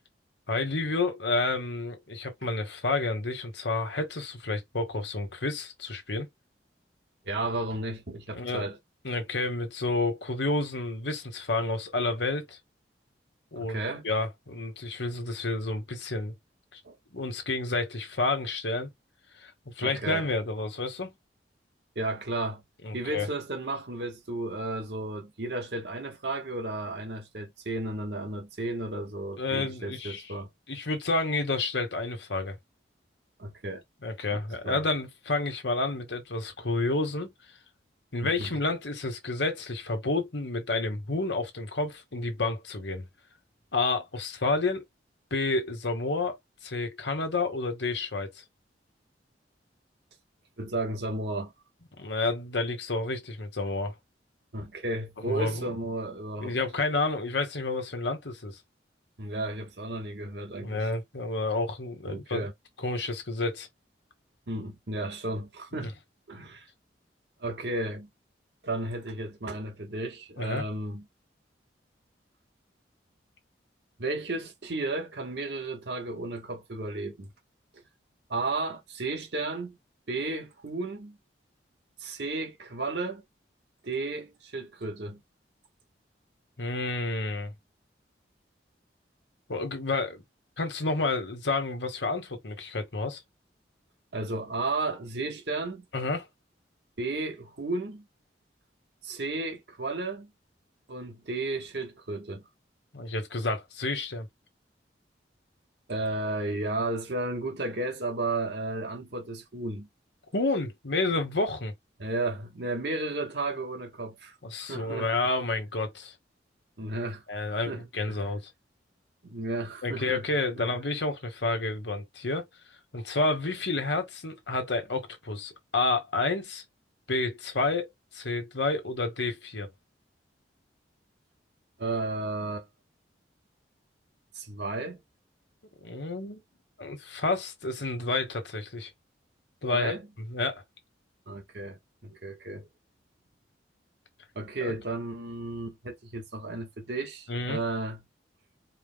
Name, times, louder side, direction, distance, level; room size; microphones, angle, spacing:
voice 1, 0.5-6.3 8.3-8.7 9.0-12.6 13.5-16.3 16.7-16.8 17.1-18.9 19.4-19.5 19.8-21.1 22.8-23.3 29.4-30.3 30.7-32.6 34.0-37.3 38.1-43.1 43.7-44.8 45.3-46.4 46.6-48.3 52.0-53.9 55.2-55.7 56.4-58.6 60.6-62.5 62.8-63.7 65.7-65.9 70.4-70.6 86.6-87.5 89.5-90.2 90.6-93.2 95.9-96.2 102.9-104.3 110.3-111.7 114.4-116.1 117.3-118.4 119.8-122.4 122.9-126.6 127.1-127.9 128.1-129.7 135.8-136.4 136.8-138.9 139.6-139.9 140.3-140.6 144.6-144.7 147.3-147.6, left 3 dB, 75° left, 1.3 m, -30 dB
voice 2, 7.3-8.8 13.5-14.0 16.8-16.9 19.8-20.2 21.9-22.6 22.9-30.5 33.4-33.8 34.3-34.8 38.2-38.5 50.6-51.5 54.5-56.6 59.2-60.9 62.1-62.5 64.5-65.9 66.3-66.7 67.4-68.1 68.6-71.0 74.0-77.3 78.3-79.8 80.1-81.2 82.0-83.2 83.8-85.2 94.1-95.8 97.0-98.0 99.0-100.3 100.9-102.4 105.9-109.9 112.0-115.1 116.8-117.2 117.7-118.2 119.2-120.3 120.6-120.7 131.8-132.7 134.3-135.0 139.7-140.1 141.3-142.7 144.3-148.0, right 2 dB, 65° right, 1.1 m, -33 dB
4.4 x 2.1 x 3.7 m
head